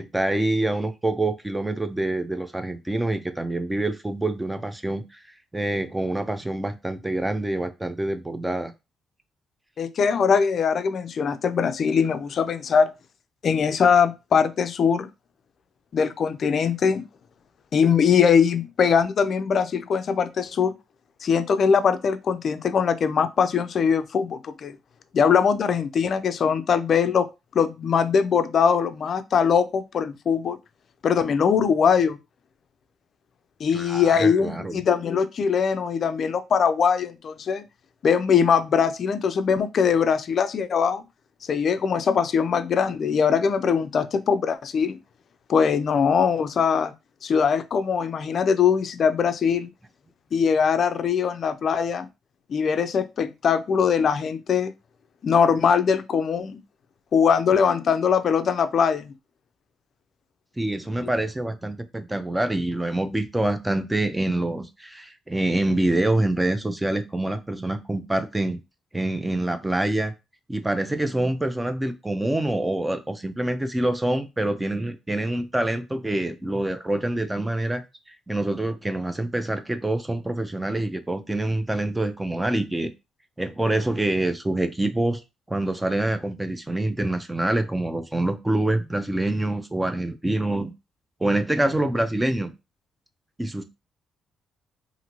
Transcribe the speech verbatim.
está ahí a unos pocos kilómetros de, de los argentinos y que también vive el fútbol de una pasión, eh, con una pasión bastante grande y bastante desbordada. Es que ahora que, ahora que mencionaste el Brasil y me puse a pensar en esa parte sur del continente y, y, y pegando también Brasil con esa parte sur, siento que es la parte del continente con la que más pasión se vive el fútbol, porque ya hablamos de Argentina, que son tal vez los, los más desbordados, los más hasta locos por el fútbol, pero también los uruguayos, y, ah, ahí, claro. y también los chilenos, y también los paraguayos. Entonces, vemos, y más Brasil, entonces vemos que de Brasil hacia abajo se vive como esa pasión más grande. Y ahora que me preguntaste por Brasil, pues no, o sea, ciudades como, imagínate tú visitar Brasil y llegar a Río en la playa y ver ese espectáculo de la gente normal del común jugando, levantando la pelota en la playa. Sí, eso me parece bastante espectacular y lo hemos visto bastante en los eh, en videos, en redes sociales, cómo las personas comparten en, en la playa y parece que son personas del común o, o, o simplemente sí lo son, pero tienen, tienen un talento que lo derrochan de tal manera que nosotros, que nos hacen pensar que todos son profesionales y que todos tienen un talento descomunal y que es por eso que sus equipos, cuando salen a competiciones internacionales, como lo son los clubes brasileños o argentinos, o en este caso los brasileños, y sus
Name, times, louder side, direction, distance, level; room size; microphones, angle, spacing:
voice 1, 0.0-5.0 5.5-8.7 33.7-34.8 60.6-68.6 68.9-70.1 70.5-77.8 78.3-82.9 83.4-85.2 85.5-90.7 91.2-92.5 93.4-93.6, right 1 dB, 10° right, 0.4 m, -26 dB
voice 2, 9.8-12.9 13.4-15.1 15.9-17.0 17.7-20.7 21.2-24.8 25.1-27.3 27.5-30.6 31.0-32.2 33.6-37.6 38.0-41.0 41.5-45.0 45.5-46.9 47.2-49.7 50.3-52.1 52.5-54.7 55.2-56.6 57.1-59.1, left 6 dB, 55° left, 0.4 m, -21 dB
2.7 x 2.5 x 2.9 m
cardioid pair, 90°, 0 cm